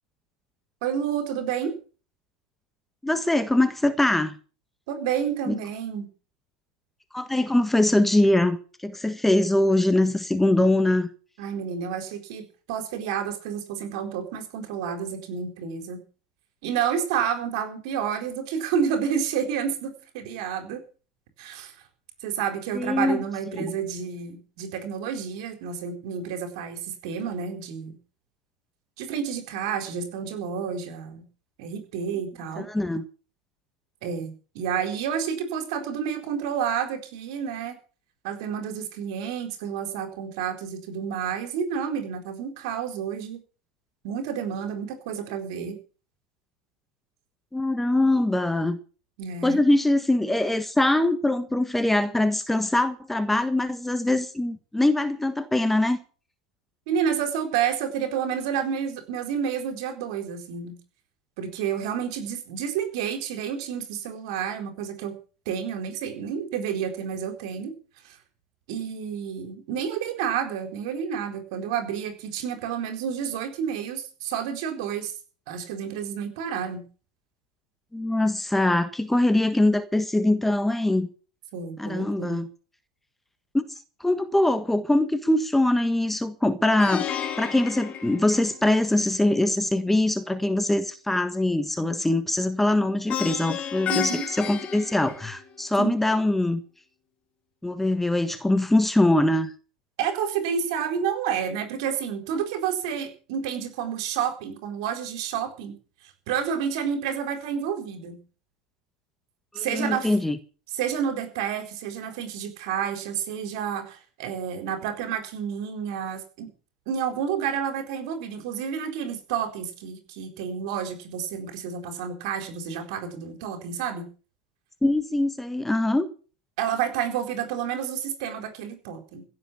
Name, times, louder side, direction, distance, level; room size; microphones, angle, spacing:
voice 1, 0.8-1.8 4.9-6.1 11.4-16.0 16.6-20.8 21.4-21.7 22.2-28.0 29.0-31.3 31.6-32.7 34.0-37.8 38.2-43.4 44.0-45.8 49.2-49.6 56.9-60.8 61.4-65.1 65.5-67.7 68.0-68.2 68.7-75.1 75.5-76.9 81.5-82.4 93.9-94.3 95.8-95.9 100.0-105.8 106.3-108.2 109.6-110.1 110.7-116.5 116.9-124.1 126.6-129.2, right 8 dB, 60° right, 4.3 m, -30 dB
voice 2, 3.0-4.4 5.5-5.6 7.1-11.1 22.7-23.2 23.5-23.8 32.6-33.0 47.5-48.8 49.4-56.0 77.9-81.1 81.8-82.5 83.5-83.6 84.0-87.0 87.4-94.1 94.4-96.6 97.6-99.5 109.5-110.4 124.8-126.1, left 1 dB, 5° left, 1.5 m, -23 dB
Plucked string instrument, 86.8-88.9 93.1-95.7, left 9 dB, 35° left, 2.0 m, -32 dB
16.0 x 7.5 x 8.4 m
figure-of-eight pair, 85°, 3 cm